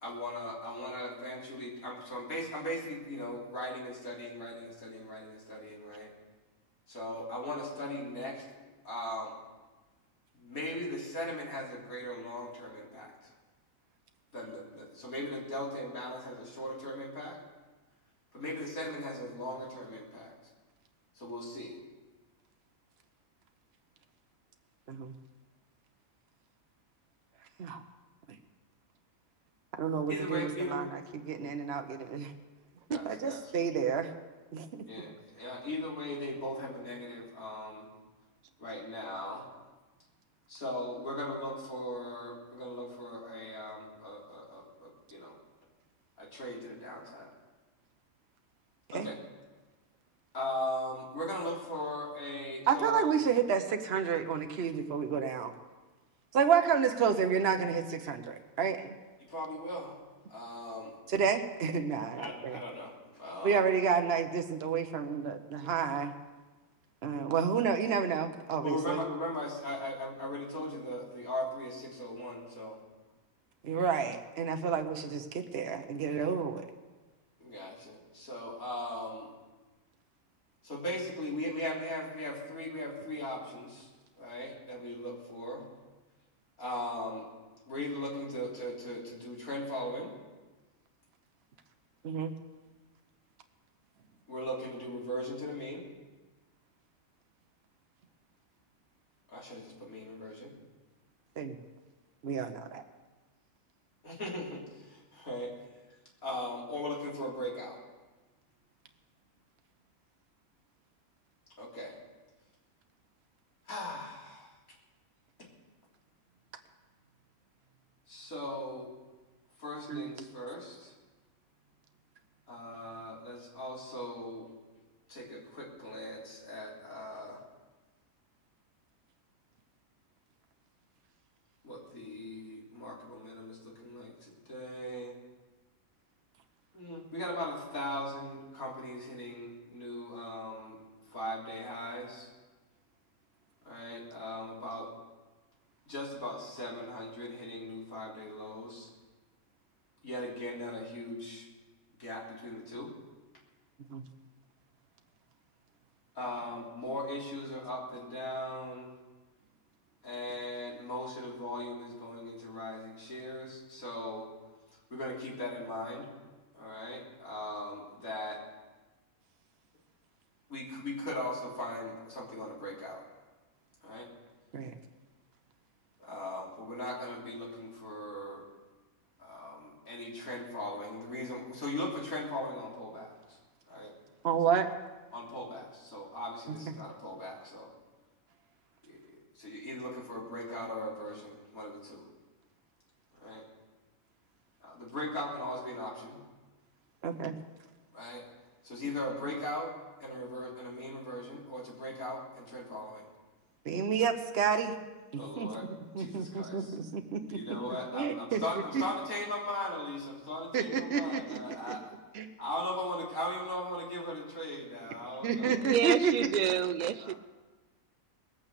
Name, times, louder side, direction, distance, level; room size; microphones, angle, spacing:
voice 1, 0.0-6.1 6.9-9.3 10.3-13.3 14.3-17.4 18.3-20.3 21.2-21.8 30.1-30.9 32.9-33.6 34.9-37.9 38.6-39.4 40.5-45.4 46.2-47.3 48.9-49.2 50.3-53.0 59.3-60.0 60.3-61.0 62.2-63.6 68.6-72.8 74.6-74.8 77.4-79.3 80.6-83.9 84.2-85.7 86.6-87.2 87.7-90.1 94.3-95.8 99.3-100.5 104.0-105.5 106.2-107.8 111.6-112.0 113.7-114.5 118.1-118.9 119.6-120.9 122.5-124.5 125.1-127.4 131.6-135.1 136.7-140.8 141.1-142.3 143.6-144.9 145.9-148.9 150.0-151.5 152.0-152.9 156.2-158.9 160.0-164.3 164.9-166.1 166.5-168.4 170.5-173.0 173.8-174.1 176.0-178.4 179.2-183.4 183.7-183.9 185.1-187.7 188.9-192.0 193.2-193.4 194.6-196.2 197.9-198.3 198.6-199.7 200.0-203.0 205.1-205.6 206.0-206.8 207.3-211.8 212.4-215.6 217.0-217.2, left 1 dB, 75° left, 4.1 m, -39 dB
voice 2, 29.8-32.3 33.1-34.1 34.5-34.8 48.9-49.1 52.7-55.5 56.3-58.9 61.1-62.6 63.4-66.1 67.0-69.0 73.6-76.6 92.0-92.3 101.4-101.6 102.2-102.8 119.9-120.0 153.9-154.0 174.5-174.7 184.2-184.7 197.0-197.3 203.6-204.7 205.1-205.5 205.9-207.6 207.9-208.4 208.7-208.8 210.5-211.4 211.7-211.8 212.1-212.3 215.2-216.1, right 7 dB, 50° right, 1.1 m, -30 dB
voice 3, 215.5-217.1, right 9 dB, 80° right, 0.4 m, -29 dB
20.0 x 8.7 x 6.8 m
omnidirectional pair, 1.5 m